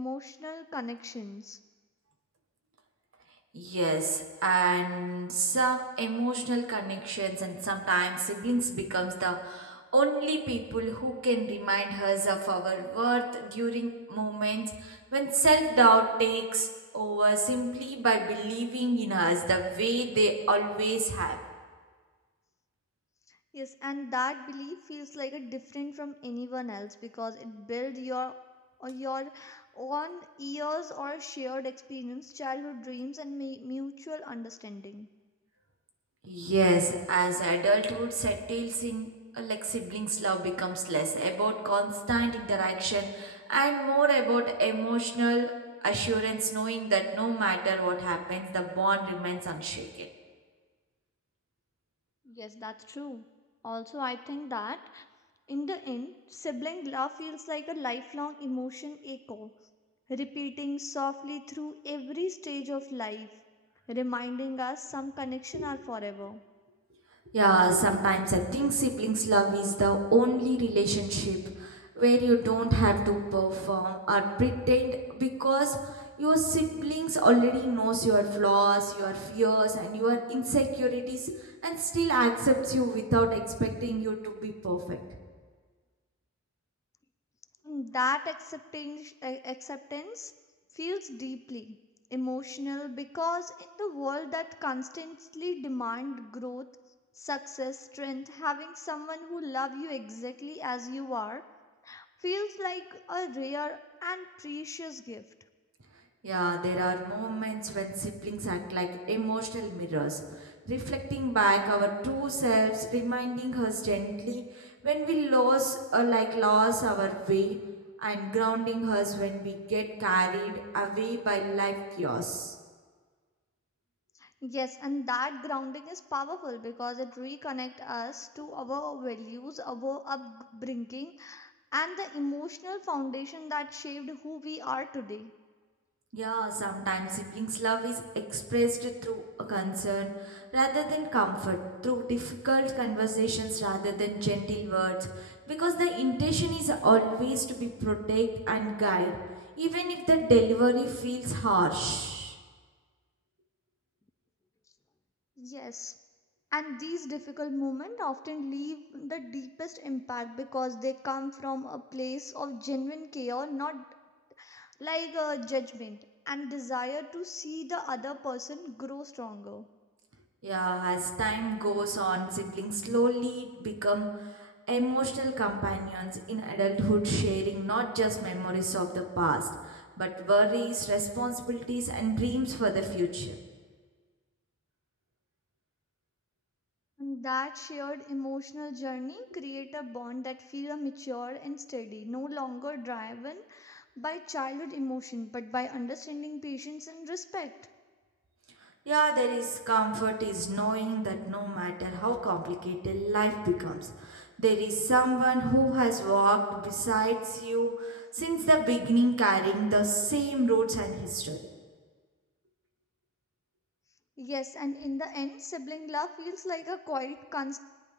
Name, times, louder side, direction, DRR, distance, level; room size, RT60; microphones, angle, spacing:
voice 1, 0.0-1.6 23.5-28.4 28.8-35.1 52.3-53.2 53.6-55.0 55.5-59.5 60.1-63.3 63.9-66.4 87.6-90.3 90.7-91.8 92.1-96.7 97.2-101.4 101.8-105.2 124.2-135.3 155.4-155.9 156.5-163.8 164.4-166.0 166.3-169.7 187.0-197.5 214.2-217.6, left 3 dB, 15° left, 11 dB, 0.4 m, -36 dB
voice 2, 3.5-16.7 16.9-21.4 36.2-39.1 39.3-45.5 45.8-50.1 65.5-65.7 67.3-81.4 81.6-85.0 106.2-117.6 118.0-122.5 136.1-149.2 149.6-152.3 170.4-174.1 174.7-183.3 198.9-211.4, right 2 dB, 75° right, 5 dB, 1.2 m, -27 dB
22.0 x 9.7 x 3.5 m, 1.5 s
head